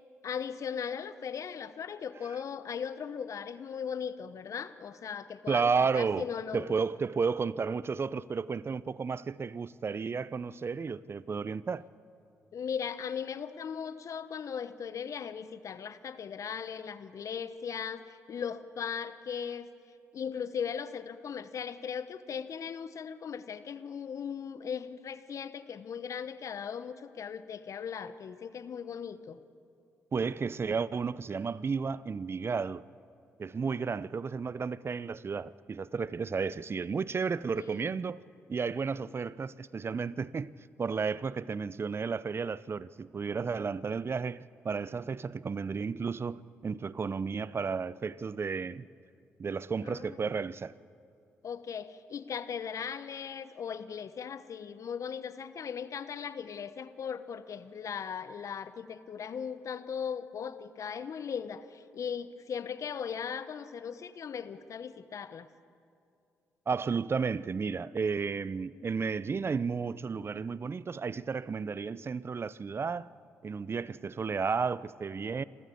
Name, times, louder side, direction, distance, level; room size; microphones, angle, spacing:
voice 1, 0.2-6.7 12.5-19.7 20.1-29.4 37.5-38.0 49.8-50.3 51.4-65.5, left 7 dB, 60° left, 1.1 m, -38 dB
voice 2, 5.5-6.3 6.5-11.9 30.1-32.9 33.4-38.2 38.5-40.5 40.8-48.9 49.4-50.7 66.7-73.1 73.4-75.4, right 5 dB, 40° right, 0.6 m, -32 dB
26.5 x 14.0 x 8.5 m
hypercardioid pair, 45°, 6 cm